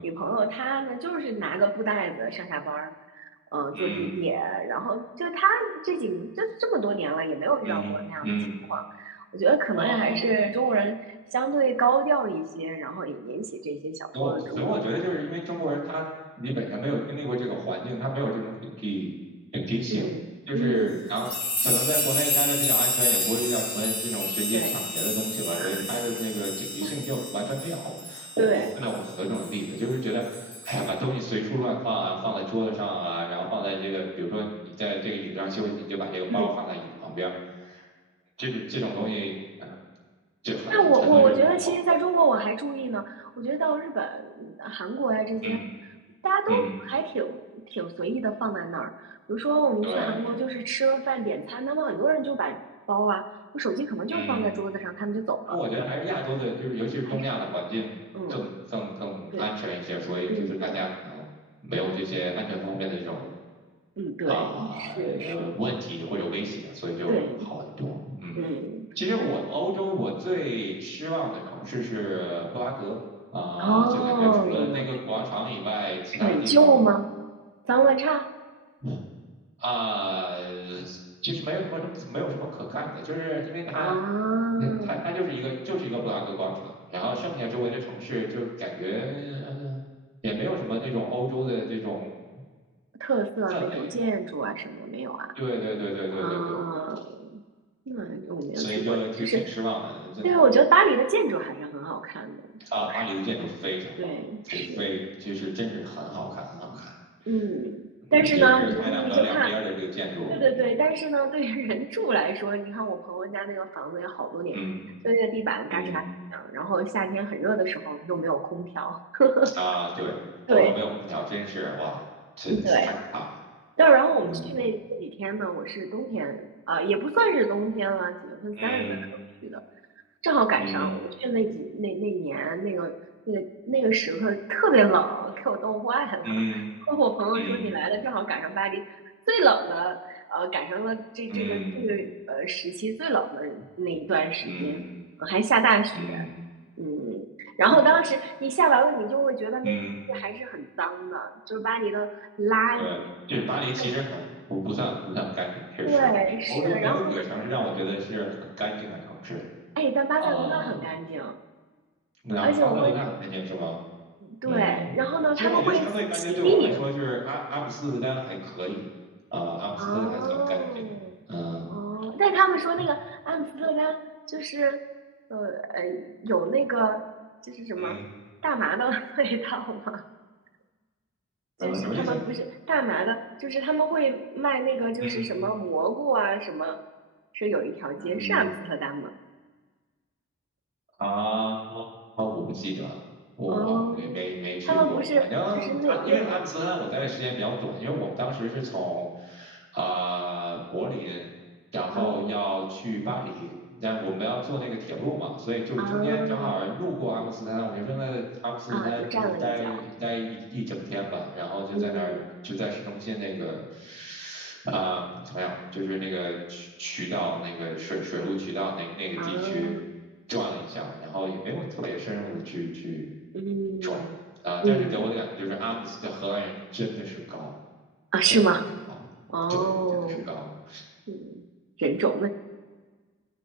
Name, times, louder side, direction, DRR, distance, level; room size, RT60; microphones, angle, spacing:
voice 1, 0.0-3.2 3.5-8.3 8.7-11.0 11.3-14.8 19.9-20.3 20.5-21.1 24.5-24.8 25.6-25.9 26.8-26.9 28.4-28.7 36.3-36.5 40.7-45.6 46.2-48.9 49.3-52.6 52.9-53.2 53.5-55.6 57.1-57.2 58.1-58.4 59.3-59.5 60.3-60.8 64.0-65.5 67.1-67.5 68.4-68.9 69.2-69.3 73.6-74.9 75.1-75.2 76.2-77.0 77.6-78.3 83.7-85.0 93.0-95.3 96.1-97.4 97.9-99.4 100.2-102.5 102.9-103.0 104.0-104.8 107.3-109.5 110.3-114.6 115.0-116.0 116.3-119.5 120.5-120.7 122.5-122.9 123.8-129.6 130.2-133.0 133.3-138.8 139.3-144.8 145.2-146.2 146.8-149.7 150.1-152.1 152.4-153.1 153.8-153.9 155.8-157.2 159.8-161.4 162.4-163.0 164.2-165.9 166.3-166.8 169.8-171.2 171.7-174.0 174.3-174.8 175.3-177.1 177.5-178.0 178.4-180.0 181.6-186.8 187.3-189.1 193.5-194.2 194.7-195.3 195.5-196.4 201.9-202.3 205.8-206.6 208.7-209.7 211.7-212.3 219.2-219.8 223.3-224.2 224.6-225.1 228.1-228.6 229.3-230.3 231.1-231.4 231.8-232.3, right 5 dB, 75° right, 9 dB, 0.6 m, -25 dB
voice 2, 3.7-4.1 7.6-7.9 8.2-8.6 9.7-10.3 14.1-16.1 16.4-19.1 19.5-20.1 20.5-21.3 21.6-37.3 37.6-37.9 38.4-39.8 40.4-41.4 45.4-45.6 46.5-46.7 49.8-50.3 54.1-54.5 55.5-58.0 58.3-61.3 61.6-63.3 64.3-67.2 67.4-68.4 69.0-73.0 73.3-76.7 78.8-79.0 79.6-83.9 84.6-89.8 90.2-92.1 93.5-93.9 95.3-96.6 98.5-100.3 102.6-104.1 104.5-107.0 107.2-107.3 108.1-110.7 114.5-114.9 115.7-116.0 119.6-120.1 120.5-122.0 122.4-123.2 124.2-124.5 128.6-129.0 130.6-130.9 136.2-136.6 137.3-137.7 141.3-141.8 144.4-144.9 145.9-146.3 147.7-147.8 149.6-150.0 152.8-153.0 153.3-154.2 154.5-156.1 156.5-159.4 160.2-160.8 162.2-163.7 164.4-164.8 165.4-168.9 169.3-170.9 171.3-171.7 177.7-178.0 181.6-182.2 185.0-185.2 188.0-188.4 191.0-191.8 192.2-193.0 193.4-201.3 201.7-219.7 220.3-223.1 223.8-224.0 224.4-227.6 228.3-228.5 229.5-230.8, right 1 dB, 30° right, -3 dB, 2.6 m, -31 dB
sound 1, 21.2-29.0 29.3-29.5 30.3-30.9, left 1 dB, 45° left, 2.8 m, -29 dB
17.5 x 6.5 x 2.6 m, 1.4 s
head